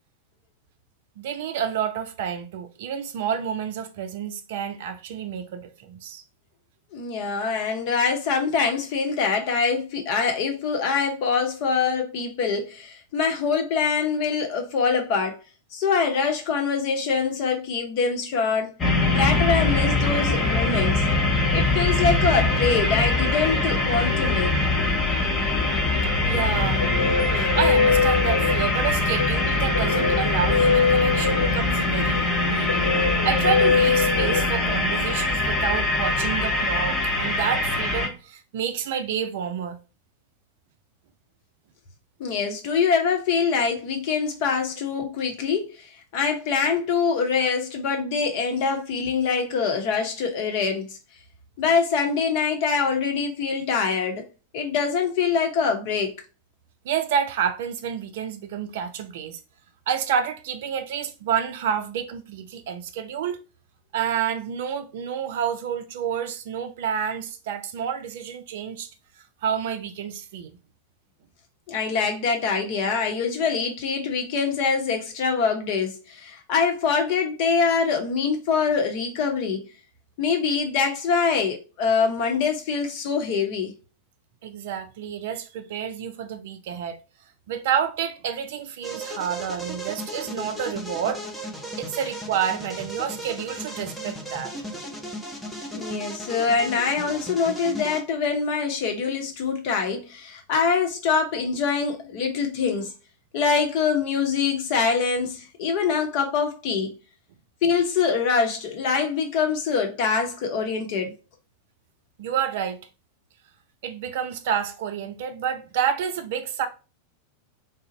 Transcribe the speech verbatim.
They need a lot of time too. Even small moments of presence can actually make a difference. Yeah, and I sometimes feel that I, fe- I if I pause for people, my whole plan will uh, fall apart. So I rush conversations or keep them short. Later I miss those moments. It feels like a trade I didn't want to make. Yeah, I understand that fear, but a schedule that doesn't allow human connection becomes very lonely. I try to leave space for conversations without watching the clock, and that freedom makes my day warmer. Yes, do you ever feel like weekends pass too quickly? I plan to rest, but they end up feeling like uh, rushed errands. By Sunday night, I already feel tired. It doesn't feel like a break. Yes, that happens when weekends become catch up days. I started keeping at least one half day completely unscheduled and no no household chores, no plans. That small decision changed how my weekends feel. I like that idea. I usually treat weekends as extra work days. I forget they are meant for recovery. Maybe that's why uh, Mondays feel so heavy. Exactly. Rest prepares you for the week ahead. Without it, everything feels harder. I mean, rest is not a reward, it's a requirement, and your schedule should respect that. Yes, uh, and I also notice that when my schedule is too tight, I stop enjoying little things like uh, music, silence, even a cup of tea. Feels uh, rushed. Life becomes uh, task oriented. You are right. It becomes task oriented, but that is a big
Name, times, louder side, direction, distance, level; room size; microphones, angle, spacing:
voice 1, 1.2-6.2 26.3-26.9 27.3-32.7 33.2-39.8 56.8-59.4 59.9-63.4 63.9-68.9 69.4-70.5 84.4-87.0 87.5-91.2 91.8-94.5 112.2-112.8 113.8-116.7, right 8 dB, 55° right, 0.4 m, -29 dB
voice 2, 6.9-15.4 15.7-18.7 19.1-21.1 21.5-24.5 42.2-51.0 51.6-54.2 54.5-56.2 71.7-79.7 80.2-83.7 95.7-102.9 103.3-106.9 107.6-111.1, left 5 dB, 45° left, 0.8 m, -24 dB
sound 1, 18.8-38.1, left 2 dB, 20° left, 1.0 m, -23 dB
sound 2, 26.4-35.1, left 5 dB, 70° left, 0.3 m, -24 dB
sound 3, 88.8-98.0, equal, ahead, 0.6 m, -36 dB
2.5 x 2.0 x 3.9 m
figure-of-eight pair, 90°, 0 cm